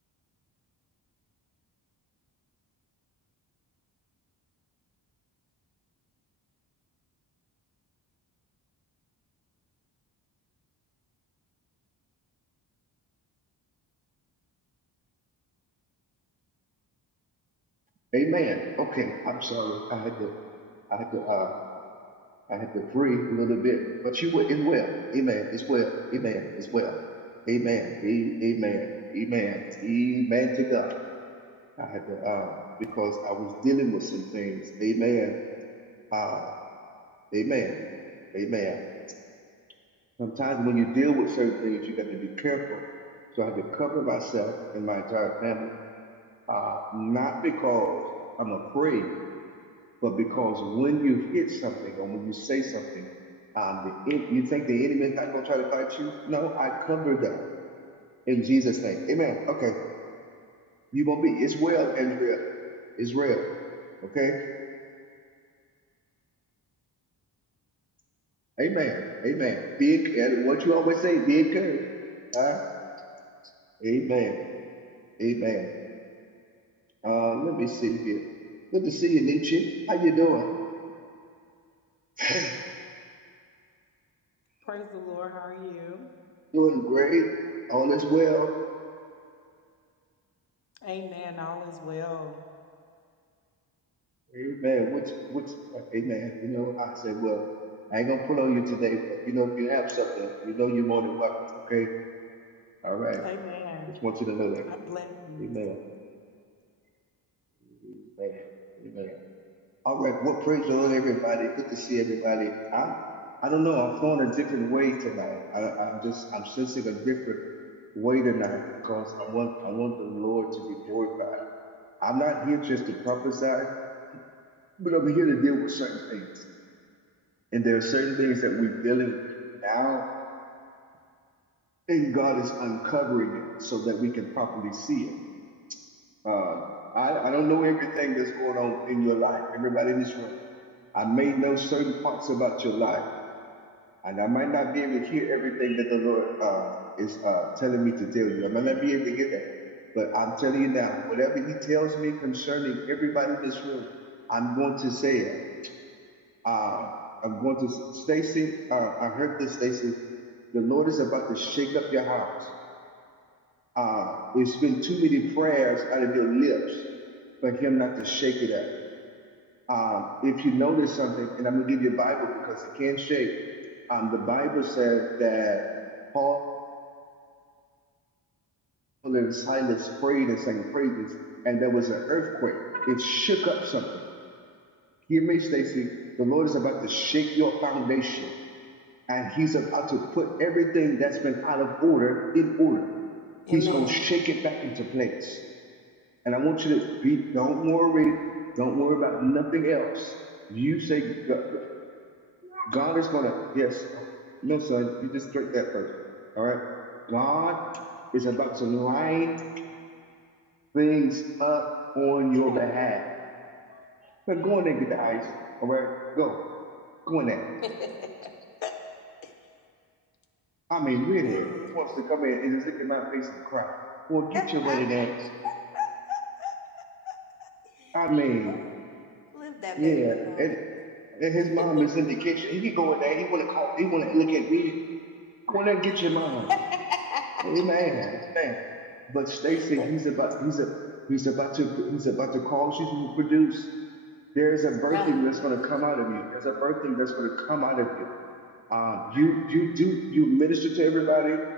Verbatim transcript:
Amen. Okay, I'm sorry. I had to, I had to, uh, I had to breathe a little bit, but you were in well. Amen. It's well. Amen. It's well. Amen. Amen. Amen. Amen to God. I had to, uh, because I was dealing with some things. Amen. Uh, amen. Amen. Sometimes when you deal with certain things, you got to be careful. So I had to cover myself and my entire family, uh, not because I'm afraid, but because when you hit something or when you say something, um, the, you think the enemy is not going to try to fight you? No, I covered that in Jesus' name. Amen. Okay. You won't be. It's well, Andrea. It's real. Okay. Amen. Amen. Be encouraged. What you always say, be encouraged. Huh? Amen. Amen. Uh, let me see here. Good to see you, Nietzsche. How you doing? Praise the Lord. How are you? Doing great. All is well. Amen. All is well. Amen. Which, which, amen. You know, I said, well, I ain't gonna pull on you today, but you know, if you have something, you know you want it welcome, okay? All right. Amen. Just want you to know that. I bless you. Amen. Amen. Amen. All right. Well, praise the Lord, everybody. Good to see everybody. I, I don't know. I'm feeling a different way tonight. I, I'm just, I'm sensing a different way tonight because I want, I want the Lord to be glorified. I'm not here just to prophesy, but I'm here to deal with certain things. And there are certain things that we're dealing with now, and God is uncovering it so that we can properly see it. Uh, I, I don't know everything that's going on in your life, everybody in this room. I may know certain parts about your life, and I might not be able to hear everything that the Lord uh, is uh, telling me to tell you. I might not be able to get that, but I'm telling you now, whatever He tells me concerning everybody in this room, I'm going to say it. Uh, I'm going to, Stacy, uh, I heard this, Stacy. The Lord is about to shake up your house. Uh, it's been too many prayers out of your lips for Him not to shake it up. Uh, if you notice something, and I'm going to give you a Bible because it can't shake. Um, the Bible said that Paul and Silas prayed and sang praises, and there was an earthquake. It shook up something. Hear me, Stacy. The Lord is about to shake your foundation, and He's about to put everything that's been out of order in order. He's going to shake it back into place. And I want you to be, don't worry, don't worry about nothing else. You say, God is going to, yes, no, son, you just drink that first. All right? God is about to line things up on your behalf. But go in there and get the ice. All right, go. Go in there. I mean, really, He wants to come in and just look at my face and cry. Well, get your money dance. I mean, live that yeah, and, and his mom is in the kitchen. He can go in there. He want to call. He want to look at me. Go in there and get your mom. Amen. Amen. But Stacy, he's about. He's a. He's about to. He's about to cause you to produce. There's a birthing that's going to come out of you. There's a birthing that's going to come out of you. Uh, you you do you minister to everybody.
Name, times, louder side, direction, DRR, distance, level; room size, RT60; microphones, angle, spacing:
voice 1, 18.1-20.3 20.9-21.6 22.5-26.9 27.5-28.9 29.1-30.9 31.8-32.5 32.8-35.3 36.1-36.6 37.3-37.8 38.3-38.8 40.2-42.8 43.3-45.7 46.5-48.0 48.4-49.1 50.0-53.1 53.5-57.4 58.3-59.7 60.9-62.4 63.0-63.4 64.1-64.4 68.6-71.8 72.3-72.6 73.8-74.3 75.2-75.7 77.0-78.3 78.7-80.5 82.2-82.6 86.5-87.3 87.7-88.5 94.3-95.4 95.7-97.4 97.9-101.3 101.7-101.9 102.8-103.2 104.0-104.6 105.5-105.8 107.8-108.4 108.8-109.2 109.8-112.9 113.4-117.4 118.0-121.4 122.0-123.7 124.8-126.4 127.5-129.3 129.6-130.0 131.9-135.1 136.2-136.6 136.9-140.3 140.9-143.0 144.0-149.4 149.9-153.9 154.3-155.4 156.4-156.9 157.2-159.9 160.5-162.5 163.8-166.8 167.4-168.7 169.7-173.3 173.9-175.6 176.1-176.4 179.0-181.1 181.4-184.0 185.1-185.9 186.2-188.3 189.1-192.9 193.5-195.4 196.2-198.1 198.6-200.1 200.5-201.6 202.5-204.0 204.4-205.9 206.4-206.6 207.1-207.6 208.1-209.3 210.7-211.6 212.0-213.0 213.7-213.9 214.3-215.2 215.6-216.4 217.1-217.4 220.7-223.8 224.1-225.1 227.9-228.6 229.8-230.6 231.1-234.8 235.5-236.5 237.4-238.6 239.1-240.7 241.1-243.7 244.4-248.1 248.7-251.4, right 2 dB, 20° right, 3 dB, 0.4 m, -26 dB
voice 2, 84.6-86.1 90.8-92.4 103.2-104.0 104.7-105.5, left 6 dB, 35° left, 8 dB, 0.5 m, -36 dB
voice 3, 193.5-193.9 217.6-218.3 218.6-218.7 219.2-219.3 221.2-221.7 224.3-224.8 225.4-227.5 227.8-228.0 228.5-228.7 229.3-230.5 231.8-231.9 236.5-237.4 239.5-239.9 244.9-245.1, left 7 dB, 70° left, 6 dB, 0.7 m, -32 dB
9.3 x 3.5 x 4.3 m, 2.2 s
supercardioid pair, 45°, 48 cm